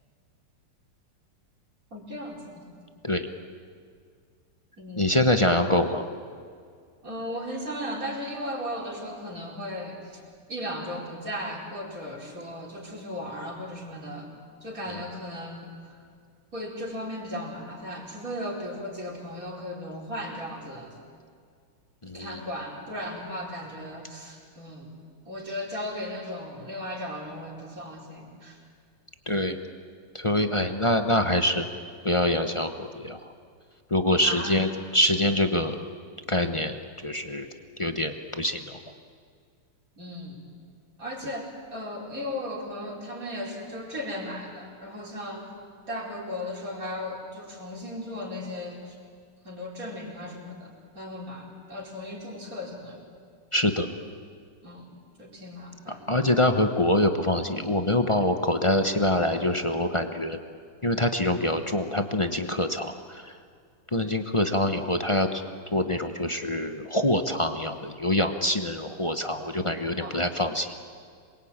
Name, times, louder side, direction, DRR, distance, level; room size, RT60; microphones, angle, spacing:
voice 1, 1.9-2.6 4.8-5.0 5.4-5.6 7.0-10.2 10.5-14.3 14.6-15.7 16.5-20.9 22.1-24.9 25.3-28.6 34.2-34.7 40.0-40.4 41.0-45.5 45.9-49.0 49.4-53.0 54.6-54.9 55.2-56.1 70.0-70.2, left 1 dB, 40° right, -2 dB, 5.3 m, -36 dB
voice 2, 5.0-6.0 14.9-15.0 22.0-22.4 29.3-29.6 30.1-31.6 32.0-33.3 33.9-35.8 36.3-36.7 37.0-37.5 37.8-38.8 53.5-53.9 55.9-60.4 60.8-63.3 63.9-65.4 65.7-70.7, left 1 dB, 30° left, 6 dB, 0.5 m, -25 dB
27.0 x 22.5 x 8.9 m, 2.2 s
omnidirectional pair, 2.4 m